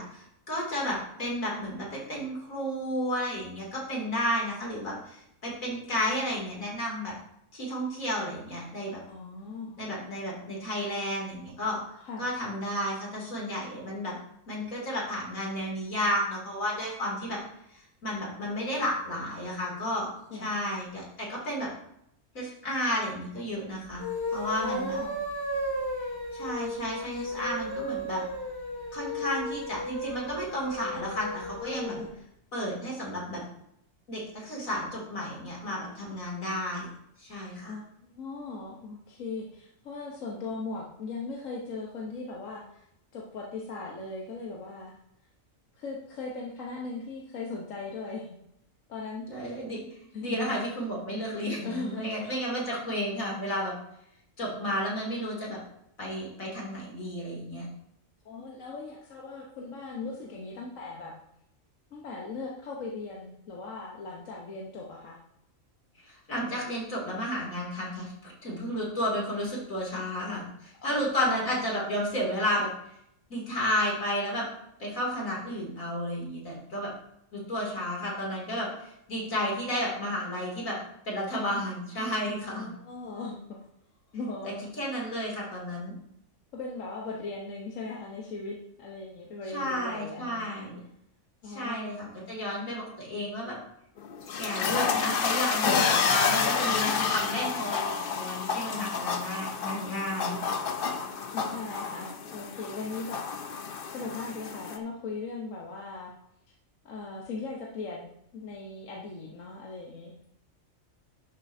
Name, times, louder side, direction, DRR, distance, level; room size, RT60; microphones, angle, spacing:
voice 1, 0.0-7.1 7.5-9.0 9.8-11.8 12.2-14.2 14.5-17.4 17.7-20.1 20.4-21.7 22.3-25.0 26.3-28.2 28.9-32.0 32.5-33.4 34.1-36.9 37.2-37.8 49.3-49.8 50.2-53.7 54.4-55.6 56.0-57.7 66.0-72.7 73.3-74.4 74.8-76.9 77.3-80.8 81.1-82.7 84.4-85.9 89.5-90.8 91.4-93.6 94.4-95.8 96.0-100.4, equal, 90° left, -3 dB, 3.2 m, -32 dB
voice 2, 9.1-9.8 12.0-12.3 20.3-20.6 24.6-25.2 32.0-32.1 37.6-42.9 43.1-45.0 45.8-48.4 48.9-49.3 49.8-50.6 51.2-52.5 58.2-61.1 61.9-65.2 71.0-71.4 82.3-83.6 84.1-84.6 86.5-90.6 91.4-92.1 95.6-95.9 100.8-103.2 103.9-106.1 106.8-110.3, left 3 dB, 75° left, -3 dB, 1.5 m, -38 dB
sound 1, 23.9-32.1, equal, 20° left, 1.2 m, -34 dB
sound 2, 94.0-104.8, left 6 dB, 50° left, 0.8 m, -29 dB
11.5 x 7.4 x 2.7 m, 0.77 s
omnidirectional pair, 1.4 m